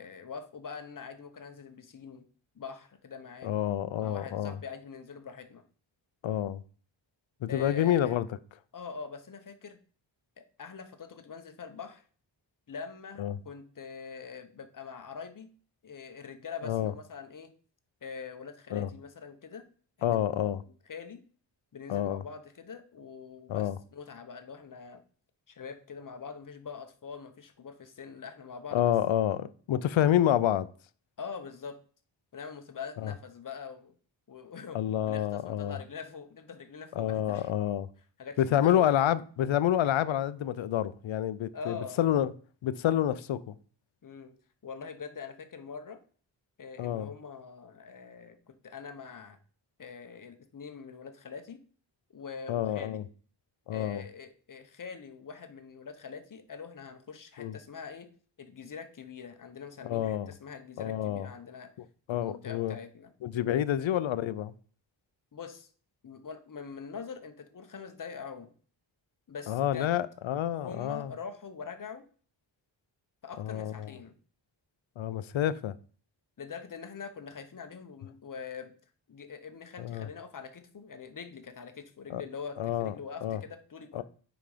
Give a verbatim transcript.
آه، وافقوا بقى ان أنا عادي ممكن انزل البسين بحر كده معاه، اه مع اه واحد اه صاحبي عادي بننزله براحتنا. اه بتبقى جميلة اه برضك. اه. آه، بس انا فاكر احلى فترات كنت بنزل فيها البحر لما اه كنت آه، ببقى مع قرايبي، آه، الرجاله بس اللي هم اه مثلا ايه، آه، ولاد خالاتي اه مثلا كده، احنا اه اه وولاد خالي بننزل مع اه بعض كده وبس، اه متعه بقى اللي هو احنا شباب كده مع بعض، مفيش بقى اطفال مفيش كبار في السن، لا احنا مع بعض اه بس. اه متفاهمين مع بعض. اه بالظبط. ونعمل مسابقات اه نفس بقى و... و... الله. ونغطس ونطلع اه رجلينا فوق، نفضل رجلينا فوق واحنا اه تحت. اه حاجات شكلها بتعملوا غريبه كده. العاب بتعملوا العاب على قد ما تقدروا يعني، بت... اه. بتسلوا بتسلوا نفسكم. امم والله بجد انا فاكر مره آه، ان اه هما آه، كنت انا مع آه، الاثنين من ولاد خالاتي و- اه اه وخالي. اه آه، آه، آه، خالي وواحد من ولاد خالاتي قالوا احنا هنخش حته مم. اسمها ايه الجزيره الكبيره، عندنا مسمين حته اه اسمها الجزيره الكبيره اه عندنا في اه المنطقه و... بتاعتنا. ودي بعيدة دي ولا قريبة؟ بص، من من من نظر انت تقول خمس دقايق اهو، بس اه بجد لا اه هما اه راحوا ورجعوا في اكتر من اه ساعتين، اه مسافة. لدرجة إن إحنا كنا خايفين عليهم، وابن خالتي اه خليني أقف على كتفه، يعني رجلي كانت على كتفه، رجلي اه اللي هو كتف رجلي، اه وقفت اه كده بطولي اه كله.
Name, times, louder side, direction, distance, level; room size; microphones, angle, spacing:
voice 1, 0.0-2.2 2.6-3.5 4.0-5.6 7.5-8.2 8.7-9.8 10.4-12.0 12.7-15.5 15.8-17.5 18.0-19.7 20.1-20.2 20.9-21.2 21.7-25.0 25.5-28.9 31.2-31.8 32.3-33.9 34.3-34.8 35.0-37.5 38.2-38.9 41.5-42.0 44.0-44.3 44.6-46.0 46.6-49.4 49.8-51.6 52.1-53.1 53.7-58.1 58.4-61.7 62.1-63.1 65.3-65.7 66.0-68.5 69.3-70.0 70.5-72.0 73.2-74.1 76.4-78.7 79.1-84.0, left 5 dB, 45° left, 0.9 m, -43 dB
voice 2, 3.4-4.6 6.2-6.6 7.4-8.3 13.2-13.4 16.6-16.9 18.7-18.9 20.0-20.6 21.9-22.2 23.5-23.8 28.7-30.7 33.0-33.1 34.7-35.8 37.0-37.9 38.4-42.3 42.6-43.5 46.8-47.1 52.5-53.0 53.7-54.0 57.4-57.6 59.8-60.3 60.8-61.3 62.1-62.8 63.2-64.5 69.5-71.1 73.4-73.9 75.0-75.7 79.8-80.1 82.1-82.2 82.6-82.9 83.2-83.4 83.9-84.0, left 11 dB, 85° left, 0.6 m, -28 dB
5.7 x 5.1 x 4.9 m
wide cardioid pair, 155°, 45 cm